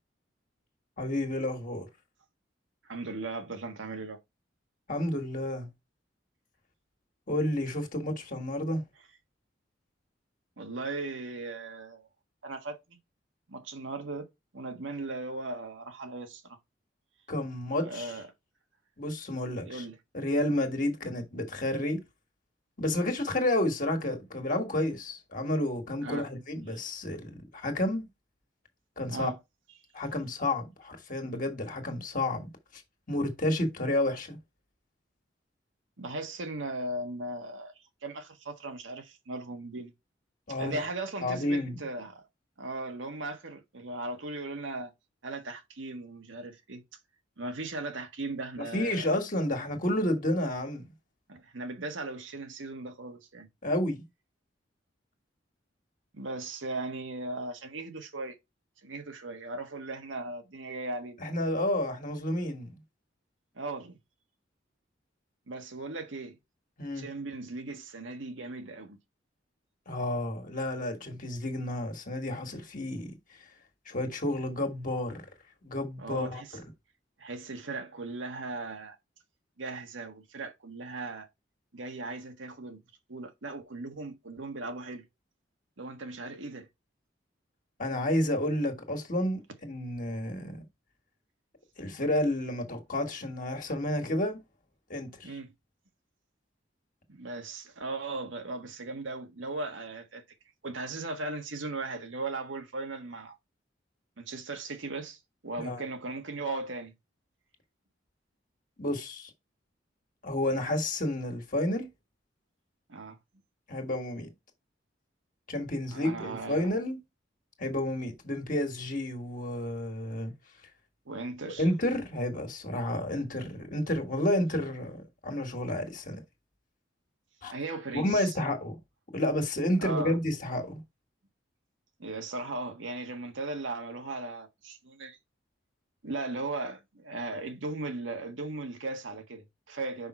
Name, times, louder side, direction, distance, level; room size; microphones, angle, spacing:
voice 1, 1.0-1.9 4.9-5.7 7.3-8.8 17.3-18.1 19.0-19.8 20.1-22.0 22.8-28.0 29.0-29.3 29.9-32.8 33.1-34.4 40.5-40.8 41.2-41.8 48.7-50.8 53.6-54.0 61.2-62.7 66.8-67.1 69.9-73.1 73.9-75.2 75.6-76.6 87.8-90.6 91.8-94.4 94.9-95.3 105.6-105.8 108.8-109.3 110.2-111.9 113.7-114.3 115.5-117.0 117.6-120.3 121.6-126.2 127.4-127.5 127.9-128.8 129.1-130.8, left 1 dB, 45° left, 1.7 m, -30 dB
voice 2, 2.8-4.2 10.6-12.0 12.4-13.0 13.5-14.3 14.5-16.6 17.8-18.3 19.6-20.0 26.0-26.3 29.1-29.4 36.0-37.7 38.0-39.9 40.6-42.3 42.6-44.9 45.2-46.8 47.4-49.1 51.3-53.5 56.1-58.4 58.8-61.2 63.5-64.0 65.5-66.4 66.9-69.0 76.0-76.6 77.2-79.0 79.6-81.3 81.7-82.8 83.1-85.0 85.8-86.7 95.2-95.5 97.1-100.2 100.6-103.4 104.2-106.9 112.9-113.2 115.9-116.7 121.0-121.6 127.5-128.3 129.8-130.2 132.0-135.2 136.0-140.1, right 2 dB, 90° right, 1.4 m, -37 dB
5.5 x 5.5 x 4.4 m
head